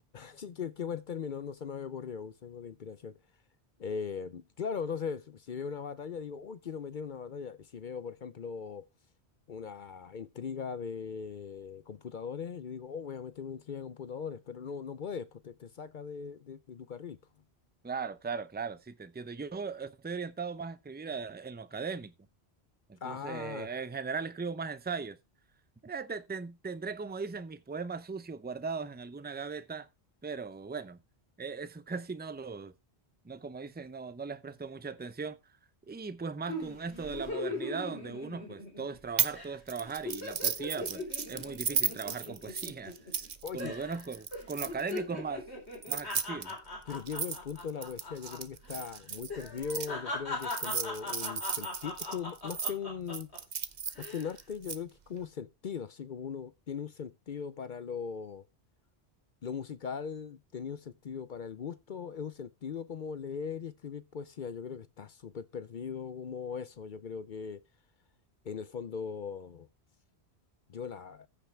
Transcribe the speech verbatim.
Sí, qué, qué buen término, no se me había ocurrido, usemos de inspiración. Eh, claro, entonces, si veo una batalla, digo, uy, quiero meter una batalla. Y si veo, por ejemplo, una intriga de computadores, yo digo, oh, voy a meter una intriga de computadores, pero no, no puedes, pues te, te saca de, de- de tu carril. Pues. Claro, claro, claro, sí, te entiendo. Yo estoy orientado más a escribir a- en lo académico. Entonces, Ah, en general escribo más ensayos. Eh, te- te- tendré, como dicen, mis poemas sucios guardados en alguna gaveta, pero bueno, eh, eso casi no los, no como dicen, no, no les presto mucha atención. Y pues más con esto de la modernidad, donde uno, pues todo es trabajar, todo es trabajar, y la poesía, pues es muy difícil trabajar con poesía. Por lo oye, menos con, con lo académico es más, más accesible. pero qué buen punto de la poesía, yo creo que está muy perdido, yo creo que es como un sentido, es como más que un, más que un arte, yo creo que es como un sentido, así como uno tiene un sentido para lo, lo musical, tenía un sentido para el gusto, es un sentido como leer y escribir poesía, yo creo que está súper perdido como eso, yo creo que en el fondo yo la,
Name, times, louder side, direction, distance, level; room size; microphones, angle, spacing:
voice 1, 0.1-3.1 3.8-8.8 9.5-17.2 23.0-23.7 43.4-43.8 46.9-53.3 54.0-58.4 59.4-67.6 68.4-69.7 70.7-71.3, left 6 dB, 55° left, 0.7 m, -39 dB
voice 2, 17.8-22.1 22.9-25.2 25.8-29.9 30.2-31.0 31.4-32.7 33.2-35.4 35.9-43.0 43.5-45.5 45.9-46.6, right 5 dB, 15° right, 0.4 m, -38 dB
sound 1, 36.5-39.0 39.3-39.5 39.8-43.3 43.6-44.0 44.3-48.4 48.6-48.8 49.3-53.4 53.9-54.3, left 2 dB, 90° left, 4.5 m, -40 dB
sound 2, 39.2-39.4 39.7-45.0 45.7-49.9 50.4-52.7 53.1-54.8, right 6 dB, 45° right, 0.8 m, -35 dB
14.5 x 5.8 x 3.3 m
omnidirectional pair, 1.1 m